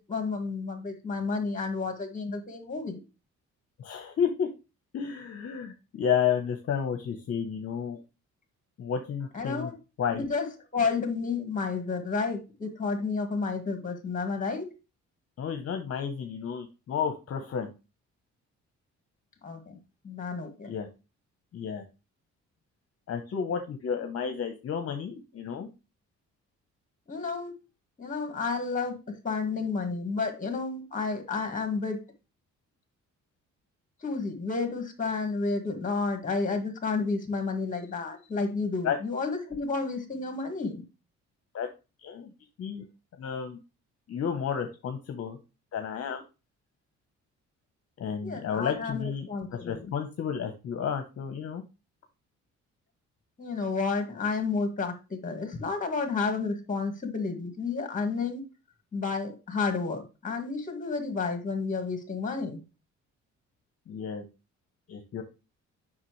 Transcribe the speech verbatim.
m- m- with my money and watch again the same movie. Yeah, I understand what you're saying. You know, watching You things know, you twice. just called me miser, right? You thought me of a miser person. Am I right? No, it's not mising. You know, it's more of preference. Okay, then okay. Yeah, yeah. And so, what if you're a miser? It's your money. You know. You know, you know, I love spending money, but you know, I I am bit choosy where to spend, where to not. I I just can't waste my money like that, like you do. That You always keep on wasting your money. that yeah, you see, um, you're more responsible than I am, and Yes, I would I like to am be as responsible. responsible as you are. So you know, You know what? I am more practical. It's not about having responsibilities. We are earning by hard work, and we should be very wise when we are wasting money. yes, yes, you're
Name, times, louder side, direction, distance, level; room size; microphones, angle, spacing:
voice 1, 0.0-3.0 9.3-9.8 10.1-14.7 19.4-19.8 20.0-20.7 27.1-27.5 28.0-32.0 34.0-40.8 48.2-49.9 53.4-58.4 58.9-62.6, left 4 dB, 25° left, 2.1 m, -31 dB
voice 2, 3.8-4.5 4.9-8.0 8.8-9.7 10.0-10.3 15.4-17.7 20.7-20.9 21.5-21.8 23.1-25.7 38.8-39.0 41.5-41.7 42.0-42.3 42.6-42.9 43.2-43.6 44.1-45.4 45.7-46.2 48.0-51.6 63.9-64.2 64.9-65.2, left 7 dB, 50° left, 1.0 m, -31 dB
7.4 x 5.9 x 3.2 m
cardioid pair, 90°, 30 cm